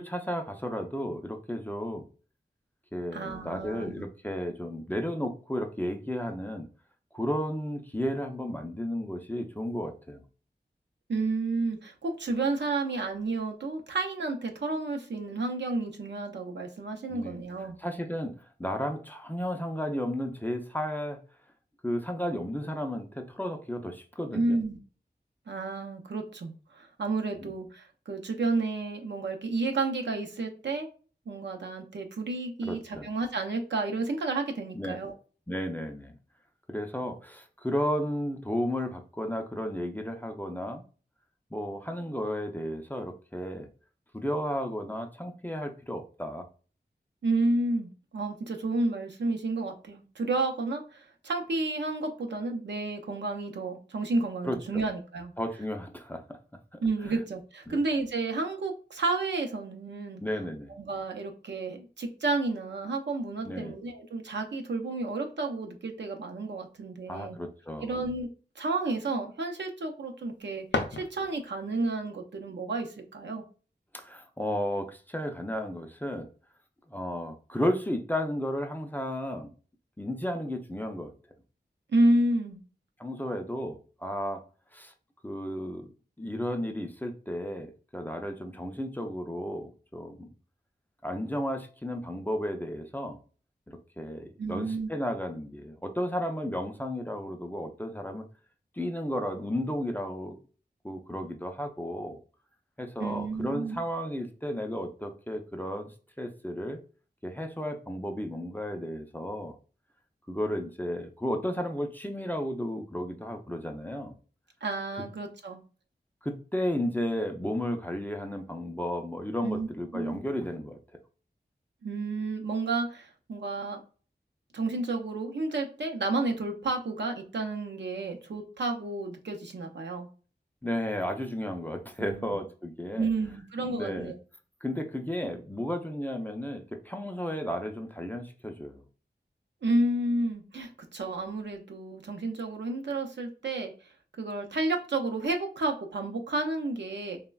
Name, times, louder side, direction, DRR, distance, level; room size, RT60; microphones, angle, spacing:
voice 1, 0.0-2.0 2.9-6.7 7.1-10.2 17.1-17.4 17.8-21.2 21.8-24.6 27.4-27.5 32.6-33.1 34.8-35.0 35.5-36.2 36.7-40.8 41.5-43.7 44.1-46.5 54.4-54.8 55.4-56.4 56.7-56.8 57.1-57.2 57.7-57.8 60.2-60.7 63.4-63.8 67.1-67.9 73.9-76.3 76.9-79.5 80.0-81.1 83.0-84.4 84.7-84.9 85.2-85.9 86.2-90.3 91.0-93.2 93.7-98.2 98.7-100.4 100.8-102.2 102.8-105.9 106.2-106.8 107.2-109.5 110.3-114.1 114.9-115.0 116.2-120.8 130.6-133.1 133.6-134.1 134.6-138.8, equal, 10° left, 4 dB, 0.3 m, -33 dB
voice 2, 3.1-4.0 11.1-17.8 24.3-24.8 25.5-30.9 31.3-35.1 47.2-55.3 56.8-60.2 60.7-67.4 67.8-68.3 68.6-70.7 70.9-73.5 81.9-82.6 94.4-94.9 103.0-103.8 114.6-115.6 119.4-120.2 121.8-123.8 124.5-130.1 132.0-132.4 133.0-134.1 139.6-147.2, right 2 dB, 75° right, 3 dB, 0.5 m, -31 dB
sound 1, 70.2-71.7, left 4 dB, 80° left, 0.5 m, -34 dB
3.2 x 2.1 x 2.2 m, 0.39 s
wide cardioid pair, 55°, 18 cm